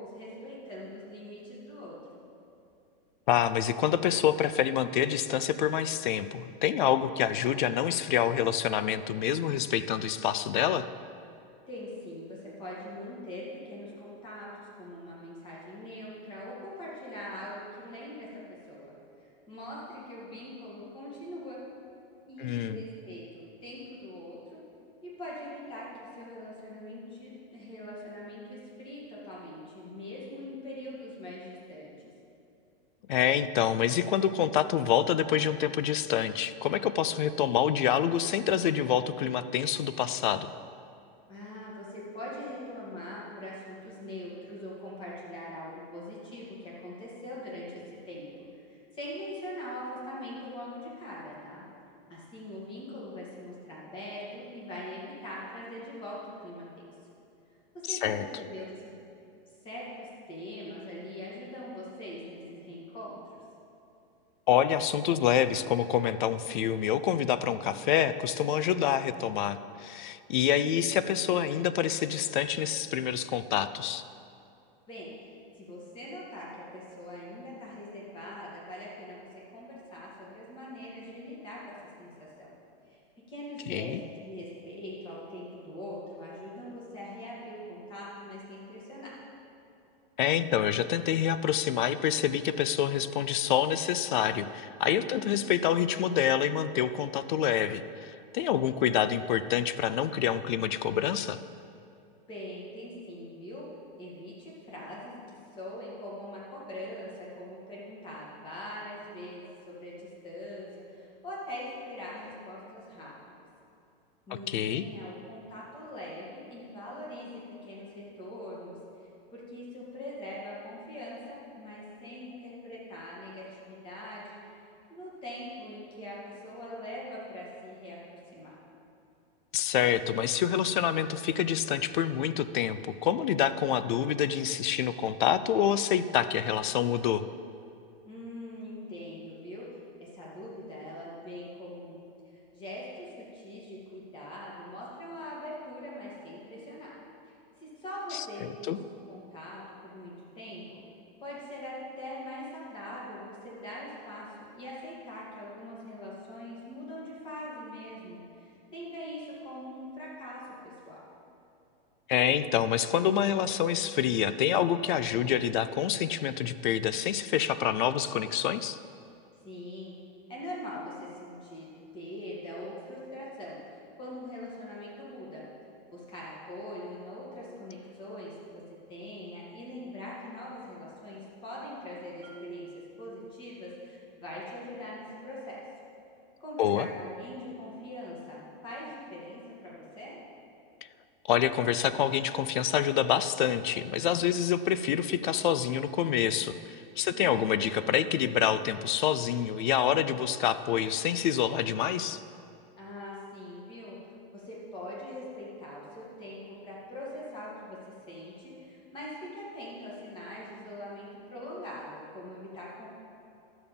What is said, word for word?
respeitando os limites do outro. Ah, mas e quando a pessoa prefere manter a distância por mais tempo? Tem algo que ajude a não esfriar o relacionamento mesmo respeitando o espaço dela? Tem sim, você pode manter pequenos contatos, como uma mensagem neutra ou compartilhar algo que lembre essa pessoa. Mostre que o vínculo continua e que Hum, respeita o tempo do outro e pode evitar que o seu relacionamento, relacionamento esfrie totalmente, mesmo em períodos mais distantes. é então, mas e quando o contato volta depois de um tempo distante? Como é que eu posso retomar o diálogo sem trazer de volta o clima tenso do passado? Ah, você pode retomar por assuntos neutros ou compartilhar algo positivo que aconteceu durante esse tempo, sem mencionar o afastamento logo de cara, tá? Assim, o vínculo vai se mostrar aberto e vai evitar trazer de volta o clima tenso. Você já Certo. percebeu se certos temas ali ajudam vocês nesses reencontros? Olha, assuntos leves, como comentar um filme ou convidar para um café, costumam ajudar a retomar. E aí, se a pessoa ainda parecer distante nesses primeiros contatos? Bem, se você notar que a pessoa ainda está reservada, vale a pena você conversar sobre as maneiras de lidar com essa sensação. Pequenos Ok. gestos de respeito ao tempo do outro ajudam você a reabrir o contato, mas sem pressionar. É, então, eu já tentei reaproximar e percebi que a pessoa responde só o necessário. Aí eu tento respeitar o ritmo dela e manter o contato leve. Tem algum cuidado importante para não criar um clima de cobrança? Bem, tem sim, viu? Evite frases que soem como uma cobrança, como perguntar várias vezes sobre a distância ou até esperar respostas rápidas. Ok. Mantenha o contato leve e valorize pequenos retornos, porque isso preserva a confiança, mas sem interpretar a negatividade no tempo em que a pessoa leva para se reaproximar. Certo, mas se o relacionamento fica distante por muito tempo, como lidar com a dúvida de insistir no contato ou aceitar que a relação mudou? Hum, entendo, viu? Essa dúvida, ela vem comum. Gestos sutis de cuidado mostram a abertura, mas sem pressionar. Se só você Certo. insiste no contato por muito tempo, pode ser até mais saudável você dar espaço e aceitar que algumas relações mudam de fase mesmo. Nem ver isso como um fracasso pessoal. É, então, mas quando uma relação esfria, tem algo que ajude a lidar com o sentimento de perda sem se fechar para novas conexões? Sim, é normal você sentir perda ou frustração quando um relacionamento muda. Buscar apoio em outras conexões que você tenha e lembrar que novas relações podem trazer experiências positivas vai te ajudar nesse processo. Conversar com Boa. alguém de confiança faz diferença para você? Olha, conversar com alguém de confiança ajuda bastante, mas às vezes eu prefiro ficar sozinho no começo. Você tem alguma dica para equilibrar o tempo sozinho e a hora de buscar apoio sem se isolar demais? Ah, sim, viu? Você pode respeitar o seu tempo para processar o que você sente, mas fique atento a sinais de isolamento prolongado, como evitar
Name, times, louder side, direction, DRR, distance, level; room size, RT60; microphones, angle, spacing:
voice 1, 0.0-2.0 11.7-18.3 18.7-21.6 22.3-24.6 25.0-31.9 41.3-51.6 52.1-56.9 57.7-59.0 59.6-63.4 74.9-75.3 75.5-82.5 82.9-83.0 83.3-89.1 95.0-95.5 102.3-103.7 104.0-105.2 105.5-113.1 114.3-128.6 138.1-139.7 140.0-142.0 142.2-146.9 147.6-148.8 149.1-150.8 151.2-161.0 169.4-169.9 170.3-175.4 175.9-178.6 178.9-185.6 186.4-190.2 197.1-197.8 202.8-212.9, left 1 dB, 15° left, -5 dB, 2.1 m, -42 dB
voice 2, 3.3-10.9 22.4-22.8 33.1-40.5 57.9-58.2 64.5-74.0 83.7-84.0 90.2-101.4 114.5-114.8 129.5-137.2 148.1-148.8 162.1-168.8 186.6-186.9 191.3-202.2, left 10 dB, 55° left, 14 dB, 0.5 m, -27 dB
Marimba xylophone, 182.2-184.0, right 3 dB, 35° right, 1.9 m, -49 dB
11.5 x 7.0 x 5.2 m, 2.6 s
supercardioid pair, 160°, 30 cm